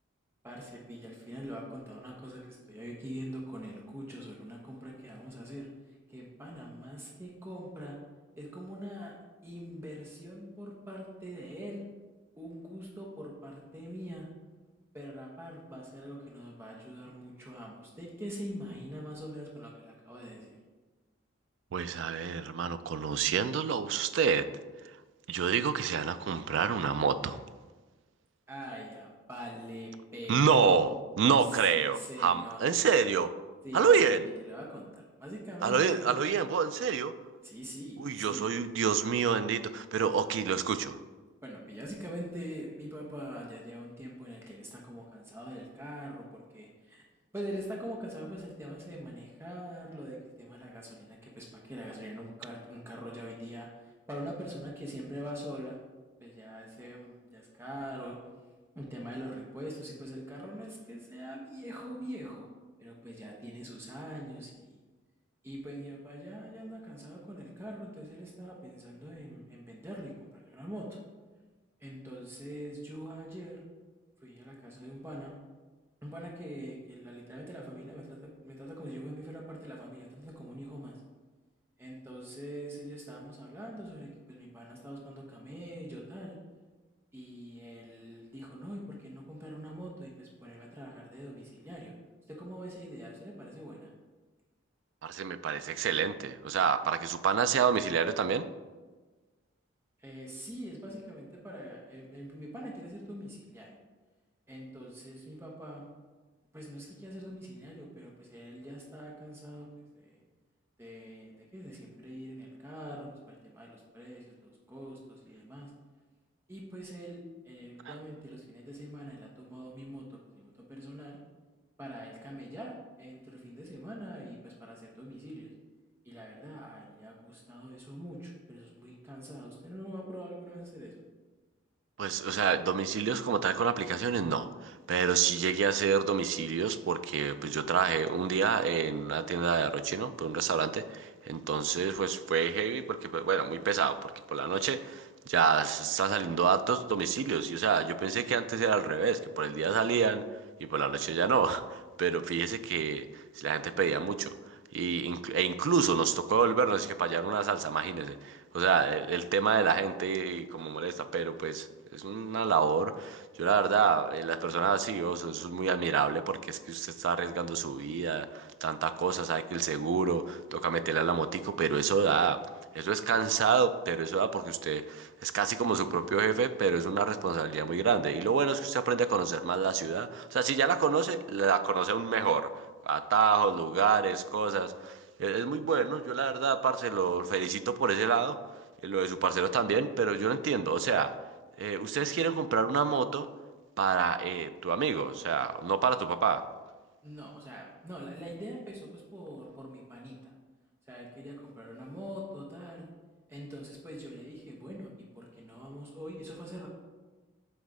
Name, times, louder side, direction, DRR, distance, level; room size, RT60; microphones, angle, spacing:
voice 1, 0.4-8.0 8.4-11.8 12.4-14.3 14.9-20.6 28.5-30.9 31.4-32.7 33.6-36.2 37.4-38.5 41.4-47.0 47.3-55.8 56.2-58.2 58.7-62.5 62.8-64.8 65.4-71.0 71.8-73.6 74.2-75.4 76.0-81.0 81.8-86.4 87.1-91.9 92.3-93.9 100.0-103.7 104.5-105.9 106.5-110.2 110.8-115.7 116.5-121.2 121.8-125.5 126.0-131.0 197.0-200.3 200.8-202.9 203.3-206.7, equal, 10° right, -2 dB, 0.8 m, -44 dB
voice 2, 21.7-24.5 25.3-27.4 30.3-33.3 33.7-34.2 35.6-37.1 38.0-41.0 95.0-98.5 117.9-118.0 132.0-150.2 150.6-154.3 154.7-161.7 161.9-172.4 172.7-182.5 182.8-188.4 188.8-191.1 191.6-193.3 193.8-196.4, right 6 dB, 65° right, 13 dB, 0.3 m, -28 dB
7.7 x 3.1 x 4.8 m, 1.3 s
head